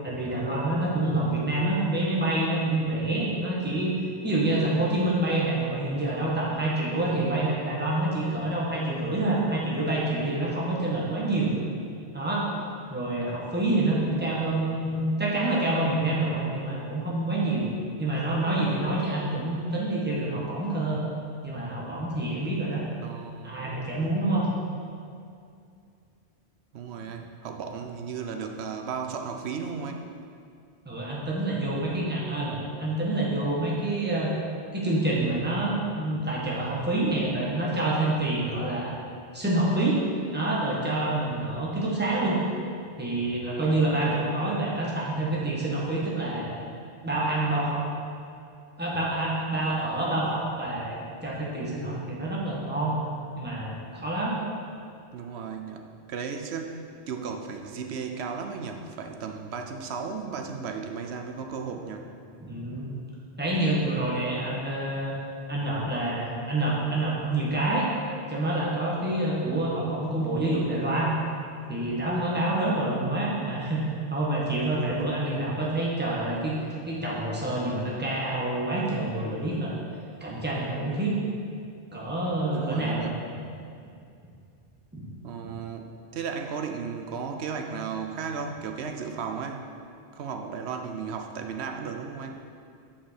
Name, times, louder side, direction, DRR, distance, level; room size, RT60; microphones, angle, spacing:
voice 1, 0.0-3.9 4.2-11.5 12.1-12.4 12.9-17.7 18.0-21.0 21.4-22.8 23.4-24.5 30.8-34.3 34.7-38.9 39.3-40.0 40.3-42.4 43.0-46.6 47.0-47.8 48.8-53.0 53.4-54.4 62.4-62.9 63.4-65.1 65.5-67.9 68.3-71.1 71.6-73.8 74.1-76.6 76.8-79.8 80.2-81.2 81.9-83.2 84.9-85.1, right 2 dB, 10° right, -5 dB, 1.2 m, -27 dB
voice 2, 23.0-23.8 26.7-30.1 55.1-62.0 82.5-83.2 85.2-89.7 90.1-92.4, right 6 dB, 75° right, 4 dB, 0.9 m, -35 dB
7.1 x 5.8 x 4.3 m, 2.4 s
omnidirectional pair, 1.1 m